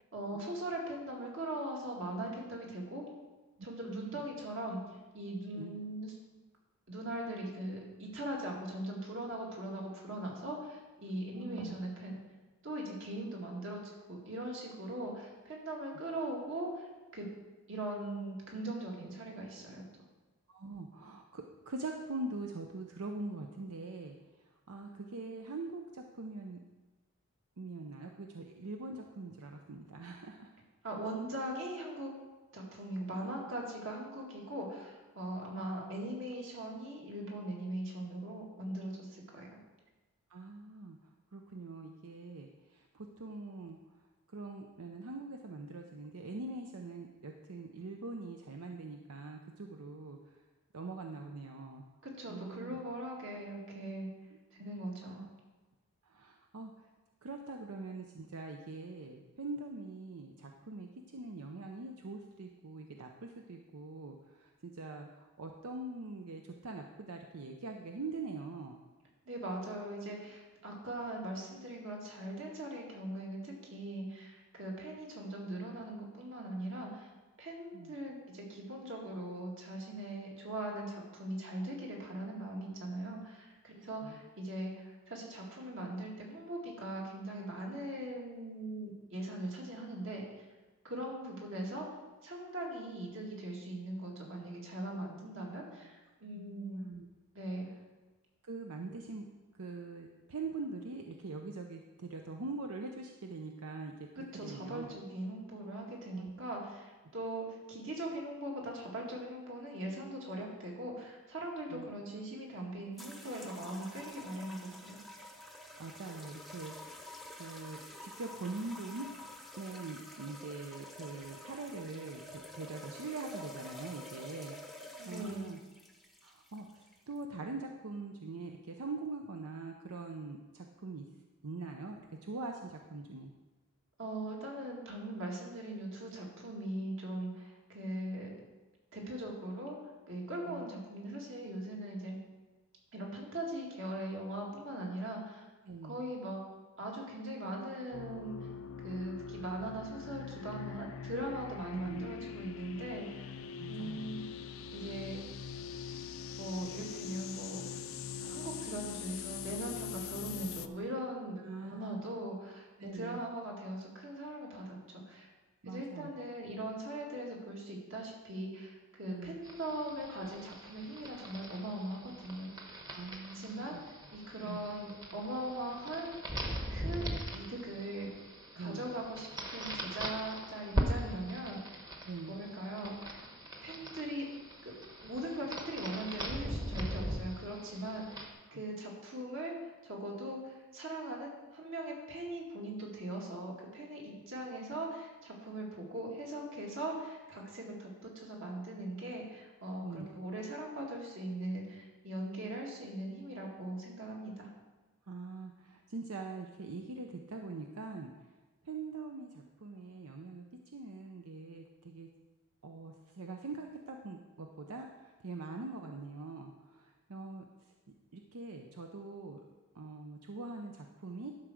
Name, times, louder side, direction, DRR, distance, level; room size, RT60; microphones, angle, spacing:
voice 1, 0.1-3.0 3.6-6.1 6.9-12.2 12.6-17.3 17.7-19.8 30.8-32.1 32.5-39.5 52.0-54.1 54.5-55.2 69.3-77.1 77.4-90.5 90.8-91.9 92.2-96.8 97.3-97.7 104.2-115.0 125.0-125.5 134.0-138.3 138.9-142.2 142.9-145.5 145.8-146.4 146.8-148.5 148.8-153.4 153.7-154.2 154.7-155.2 156.4-157.8 158.2-165.3 165.6-172.5 173.3-176.2 176.7-181.9 182.3-183.2 183.6-184.3 184.6-184.7 185.0-204.5, right 1 dB, 60° right, -1 dB, 2.2 m, -40 dB
voice 2, 3.8-4.2 5.5-5.7 11.4-11.8 20.5-26.6 27.6-30.5 33.2-33.5 40.3-41.0 41.3-43.8 44.3-50.4 50.7-51.8 52.3-52.8 55.0-55.3 56.0-56.9 57.2-68.8 77.7-78.0 84.0-84.2 96.3-97.1 98.4-99.3 99.5-104.9 106.1-106.3 111.7-111.9 115.8-117.0 117.4-119.1 119.6-124.6 125.0-125.6 126.2-131.0 131.4-133.3 140.5-140.7 145.7-146.0 151.7-152.1 153.6-154.1 161.4-162.0 162.8-163.2 165.6-166.1 169.1-169.4 172.9-173.8 174.4-174.6 178.6-178.8 182.1-182.3 188.5-188.6 194.6-194.8 199.8-200.1 205.1-208.1 208.6-210.4 210.7-212.1 212.6-217.7 218.1-219.5 219.7-221.3, right 3 dB, 90° right, 3 dB, 0.7 m, -43 dB
sound 1, 113.0-127.2, left 1 dB, ahead, 0.7 m, -49 dB
sound 2, 147.9-160.7, left 7 dB, 65° left, 0.4 m, -43 dB
sound 3, 169.4-188.3, equal, 20° right, 1.0 m, -41 dB
11.5 x 4.7 x 6.3 m, 1.2 s
head